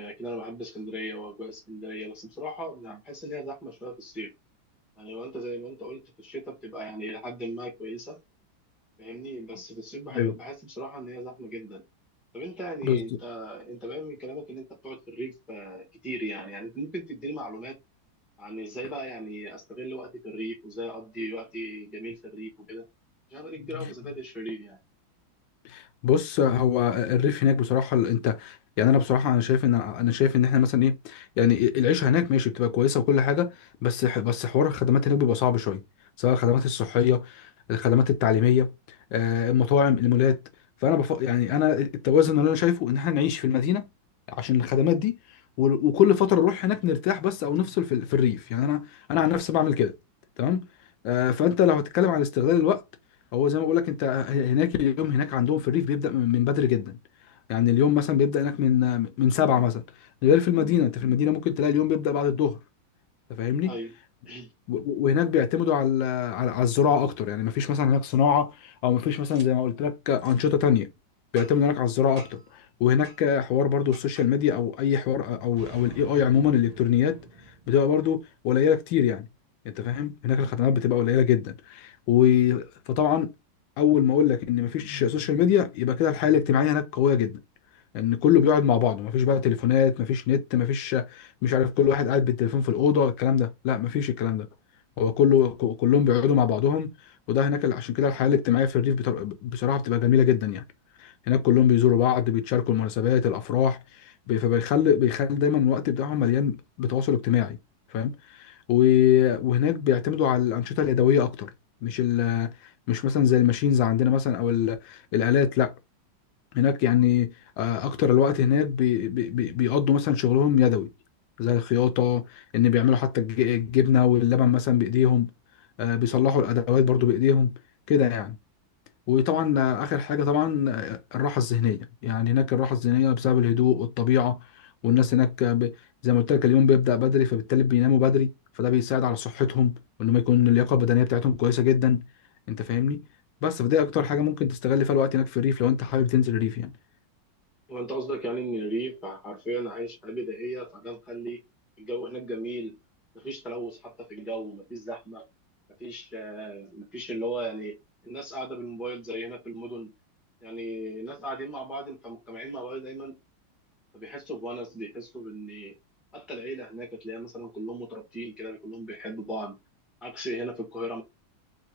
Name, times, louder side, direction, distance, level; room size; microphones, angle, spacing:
voice 1, 0.0-4.3 5.0-8.2 9.0-11.8 12.3-17.8 18.4-22.8 23.3-24.8 51.5-51.6 63.6-63.9 64.2-64.5 70.4-70.5 147.7-151.4 151.8-152.8 153.1-155.2 155.8-157.8 158.0-159.9 160.4-163.2 163.9-165.7 166.1-169.6 170.0-171.0, right 1 dB, ahead, 0.7 m, -37 dB
voice 2, 25.7-33.5 33.8-35.8 36.2-38.7 39.1-40.4 40.8-43.9 44.4-45.2 45.6-49.9 50.4-50.7 51.0-52.8 53.3-57.0 57.5-59.8 60.2-62.6 63.3-63.7 64.7-70.9 71.3-72.4 72.8-77.2 77.7-79.3 79.7-83.3 83.8-87.4 87.9-94.5 95.0-96.9 97.3-100.6 101.0-103.8 104.3-107.6 107.9-108.1 108.4-111.5 111.8-112.5 112.9-115.7 116.5-120.9 121.4-125.3 125.8-127.5 127.9-128.4 129.1-134.4 134.8-135.7 136.0-138.3 138.6-139.7 140.0-142.0 142.5-143.0 143.4-146.7, left 9 dB, 80° left, 1.3 m, -23 dB
Boom, 69.3-69.5 70.2-70.4 71.4-71.8 72.2-72.5 73.0-73.2 73.9-74.3 75.5-78.2, right 2 dB, 50° right, 0.4 m, -46 dB
3.8 x 2.9 x 2.9 m
omnidirectional pair, 2.1 m